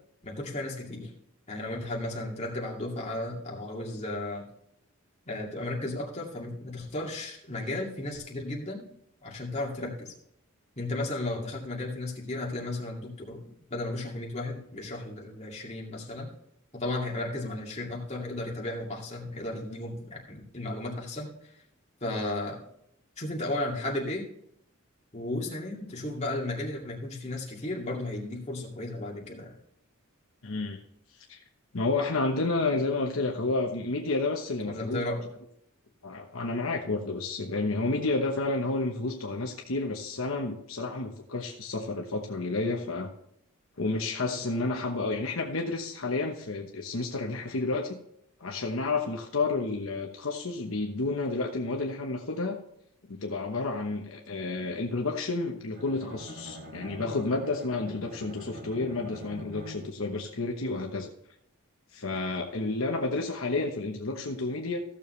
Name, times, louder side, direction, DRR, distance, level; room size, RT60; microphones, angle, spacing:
voice 1, 0.2-1.1 1.5-4.5 5.3-8.8 9.2-10.1 10.8-13.4 13.7-16.3 16.7-21.3 22.0-22.6 23.2-24.2 25.1-29.6 34.7-35.2, left 2 dB, 30° left, -2 dB, 2.4 m, -34 dB
voice 2, 30.4-30.8 31.2-31.4 31.7-35.0 36.0-43.1 43.8-48.0 48.4-52.6 53.1-61.1 61.9-64.8, left 3 dB, 70° left, 1 dB, 1.1 m, -30 dB
Bowed string instrument, 55.7-60.1, left 1 dB, 55° right, 3.1 m, -44 dB
15.0 x 7.0 x 3.3 m, 0.72 s
head